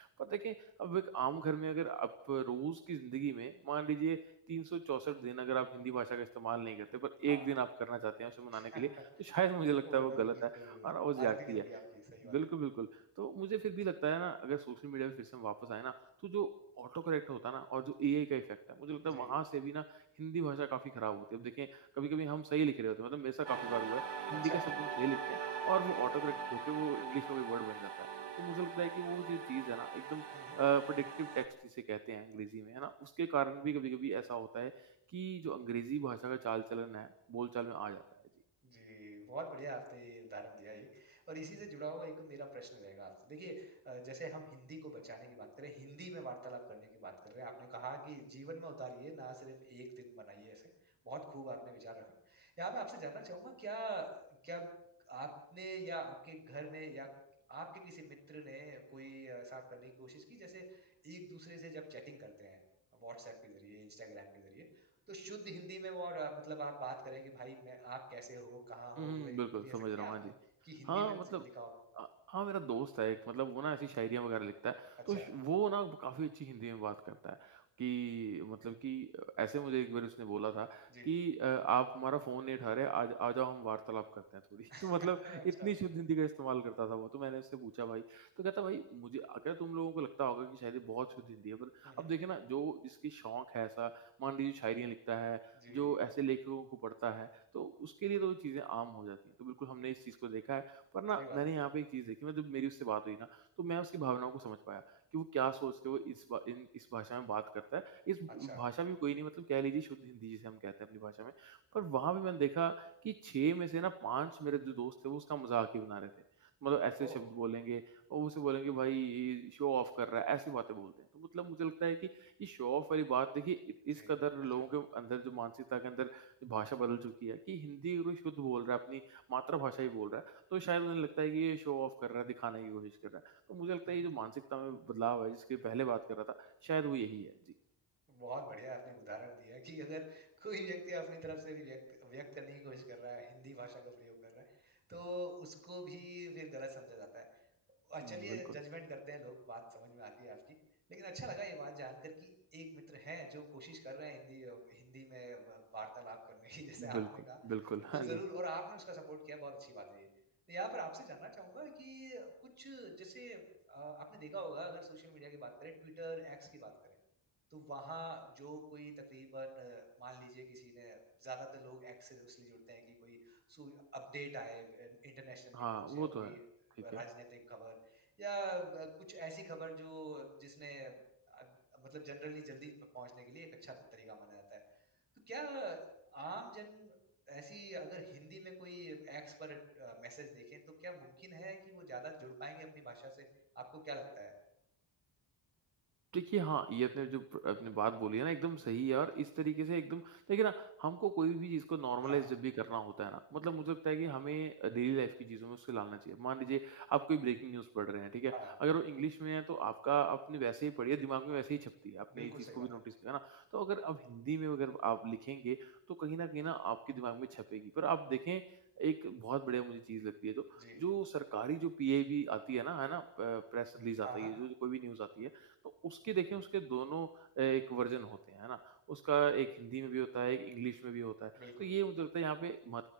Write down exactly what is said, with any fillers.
पता है कि अब एक आम घर में अगर आप रोज़ की ज़िंदगी में मान लीजिए तीन सौ चौसठ दिन अगर आप हिंदी भाषा का इस्तेमाल नहीं करते, पर एक दिन आप करना चाहते हैं उसे मनाने के लिए, तो शायद मुझे लगता है वो गलत है और वो ज़्यादती है। बिल्कुल, बिल्कुल। तो मुझे फिर भी लगता है ना अगर सोशल मीडिया पे फिर से हम वापस आए ना, तो जो ऑटो करेक्ट होता है ना और जो एआई का इफ़ेक्ट है, मुझे लगता है वहाँ से भी ना हिंदी भाषा काफ़ी खराब होती है। अब देखें कभी-कभी हम सही लिख रहे होते हैं, मतलब मेरे साथ काफ़ी बार हुआ है, हिंदी का शब्द हम सही लिखते हैं और वो ऑटो करेक्ट होके वो इंग्लिश का कोई वर्ड बन जाता है। तो मुझे लगता है कि वो जो चीज़ है ना एकदम अ, प्रिडिक्टिव टेक्स्ट जिसे कहते हैं अंग्रेज़ी में, है ना? उसके कारण भी कभी-कभी ऐसा होता है कि जो अंग्रेज़ी भाषा का चाल-चलन है, बोलचाल में आ जाता है। जी। जी, बहुत बढ़िया आपने ये उदाहरण दिया ये और इसी से जुड़ा हुआ एक मेरा प्रश्न रहेगा आपसे। देखिए अ, जैसे हम हिंदी को बचाने की बात करें, हिंदी में वार्तालाप करने की बात कर रहे हैं। आपने कहा कि जीवन में उतारिए, ना सिर्फ़ एक दिन मनाइए ऐसे। बहुत खूब आपने विचार रखा। यहाँ मैं आपसे जानना चाहूँगा क्या क्या आपने या आपके घर में या आपके किसी मित्र ने कोई ऐसा करने की कोशिश की जैसे एक-दूसरे से जब चैटिंग करते हैं, व्हाट्सऐप के ज़रिए, इंस्टाग्राम के ज़रिए, तो शुद्ध हिंदी में वो और अ, मतलब आप बात करें कि भाई मैं आप कैसे हो? कहाँ हुँ, हो? हुँ, कोई बिल्कुल कभी ऐसा समझ रहा किया हूँ। हाँ आपने? जी। कि हिंदी में हाँ, मैसेज मतलब लिखा हो? अ, हाँ, मेरा दोस्त है एक मतलब वो ना ऐसी शायरियाँ वगैरह लिखता है, तो श अच्छा, वो ना काफ़ी अच्छी हिंदी में बात करता है कि मतलब कि अ, ऐसे मुझे एक बार उसने बोला था जी। कि अ, "आप हमारा फ़ोन नहीं उठा रहे, आज आ जाओ हम वार्तालाप करते हैं थोड़ी।" तो मतलब अच्छा, इतनी शुद्ध हिंदी का इस्तेमाल करता था वो, तो मैंने उससे पूछा भाई, तो कहता भाई मुझे अ, क्या तुम लोगों को लगता होगा कि शायद ये बहुत शुद्ध हिंदी है, पर हुँ, अब हुँ। देखिए ना जो जिसकी शौक है ऐसा, मान लीजिए शायरियाँ लिखता है, जो जी, ऐसे लेखकों को पढ़ता है, तो उसके लिए तो चीज़ें आम हो जाती हैं। तो बिल्कुल हमने इस चीज़ को देखा है, पर ना सही बात मैंने है। यहाँ पे एक चीज़ देखी मतलब मेरी उससे बात हुई ना, तो मैं उसकी भावनाओं को समझ पाया कि वो क्या सोच के वो इस बा इन इस भाषा में बात करता है। इस अच्छा, भाषा भी कोई नहीं मतलब कह लीजिए शुद्ध हिंदी जिसे हम कहते हैं अपनी भाषा में। पर वहाँ भी मैंने देखा कि छह में से ना पाँच मेरे जो दोस्त थे वो उसका मज़ाक ही बना रहे थे। मतलब ऐसे ओह! शब्द बोलेंगे और उसे बोलेंगे भाई ये शो ऑफ कर रहा है, ऐसी बातें बोलते हैं। तो मतलब मुझे लगता है कि ये शो ऑफ वाली बात देखिए इ इस जी, कदर लोगों के अंदर जो मानसिकता के अंदर भाषा बदल चुकी है कि हिंदी अगर कोई शुद्ध बोल रहा है, अपनी मातृभाषा ही बोल रहा है, तो शायद उन्हें लगता है कि ये शो ऑफ कर रहा है, दिखाने की कोशिश कर रहा है। तो मुझे लगता है ये जो मानसिकता में बदलाव है जिसकी पहले बात कर रहा था, शायद वो यही है। जी। बहुत बढ़िया आपने उदाहरण दिया कि अगर कोई व्यक्ति अपनी तरफ से भी व्यक्त व्यक्त करने की कोशिश कर रहा है, हिंदी भाषा का प्रयोग कर रहा है, तो उसको भी फिर गलत समझा जाता है। अ, हुँ, चलिए बिल्कुल। जजमेंट करते हैं लोग, बात समझ में आती है आपकी। लेकिन अच्छा लगा ये बात जानकर कि एक मित्र हैं जो कोशिश कर रहे हैं हिंदी अ, हिंदी में व वार्तालाप करने की जैसे आपने बिल्कुल, कहा। बिल्कुल। तो हाँ जी। ज़रूर और आपने उसका सपोर्ट किया, बहुत अच्छी बात है ये। तो यहाँ पर आपसे जानना चाहूँगा कि कुछ जैसे अ, आपने देखा होगा अगर सोशल मीडिया की बात करें, ट्विटर, एक्स की बात करें, तो वहाँ जो कोई तकरीबन अ, मान लीजिए किसी ने ज़्यादातर लोग एक्स से इसलिए जुड़ते हैं कि कोई सु अपडेट आए अ, इंटरनेशनल हाँ, न्यूज़ या वो तो है। कोई ठीक है। राजनीतिक खबर या ब कुछ ऐसी खबर जो जिसने अ, मतलब जनरली जल्दी प पहुँचने के लिए एक अच्छा तरीका माना जाता है। तो क्या आम जन ऐसी अगर हिंदी में कोई एक्स पर अ, मैसेज देखें तो क्या मुमकिन है कि वो ज़्यादा जुड़ पाएँगे अपनी भाषा से? आपको क्या लगता है? देखिए, हाँ, ये आपने जो प आपने बात बोली है ना एकदम सही है और इस तरीके से एकदम देखिए ना, हमको कोई भी चीज़ को नॉर्मलाइज़ हाँ, जब भी करना होता है ना, मतलब मुझे लगता है कि हमें अ, डेली लाइफ़ की चीज़ों में उससे लाना चाहिए। मान लीजिए आप कोई ब्रेकिंग न्यूज़ पढ़ रहे हैं, ठीक है? हाँ, अगर वो इंग्लिश में है तो आपका आपने वैसे ही पढ़ी है, दिमाग में वैसे ही छपती है। आपने ये बिल्कुल चीज़ सही को भी बात है। नोटिस किया ना? तो अगर अब हिंदी में अगर आप लिखेंगे, तो कहीं न कहीं ना आपके दिमाग में छपेगी। पर आप देखें, एक बहुत बढ़िया मुझे चीज़ लगती है जो, जी। जो सरकारी जो पीआईबी आती है ना, है ना? प प्रेस रिलीज़ हाँ, आता है, हाँ। जो कोई भी न्यूज़ आती है, तो उसके देखें उसके दोनों अ, एक वर्ज़न होते हैं, है ना? उसका एक हिंदी में भी होता है, एक इंग्लिश में भी होता है। तो बिल्कुल। ये मुझे लगता है यहाँ पे महत्व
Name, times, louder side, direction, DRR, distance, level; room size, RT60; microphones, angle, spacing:
voice 1, 0.0-4.2 4.5-8.9 9.2-11.6 12.2-15.9 16.2-16.5 16.8-24.0 24.3-28.1 28.4-30.2 30.6-38.0 69.0-70.3 70.9-71.4 72.0-107.4 107.7-116.1 116.4-137.5 148.0-148.4 156.8-157.1 157.4-158.2 175.5-176.3 196.1-225.5 225.8-231.3 231.6-232.9, right 8 dB, 45° right, 11 dB, 0.9 m, -37 dB
voice 2, 8.5-8.8 9.8-10.9 11.2-12.3 19.0-19.3 24.3-24.6 30.3-30.6 38.6-50.7 51.0-54.7 55.1-57.1 57.5-62.6 62.9-70.3 70.6-71.7 75.1-75.3 80.9-81.1 84.7-84.9 85.2-85.7 91.8-92.1 95.6-96.0 101.1-101.4 108.5-108.6 117.0-117.2 123.9-124.1 124.5-124.6 133.9-134.1 138.1-147.2 147.9-150.4 150.9-157.4 157.9-160.1 160.5-163.4 163.7-166.7 167.5-176.4 176.8-181.0 181.3-184.6 185.3-187.0 187.3-193.2 193.5-194.3 202.0-202.2 208.3-208.5 212.1-212.7 220.6-220.8 224.0-224.3 231.4-231.8, right 2 dB, 20° right, 1 dB, 6.3 m, -47 dB
sound 1, 23.4-31.4, right 7 dB, 65° right, 2.3 m, -42 dB
27.5 x 14.5 x 7.1 m, 0.77 s
wide cardioid pair, 155°, 44 cm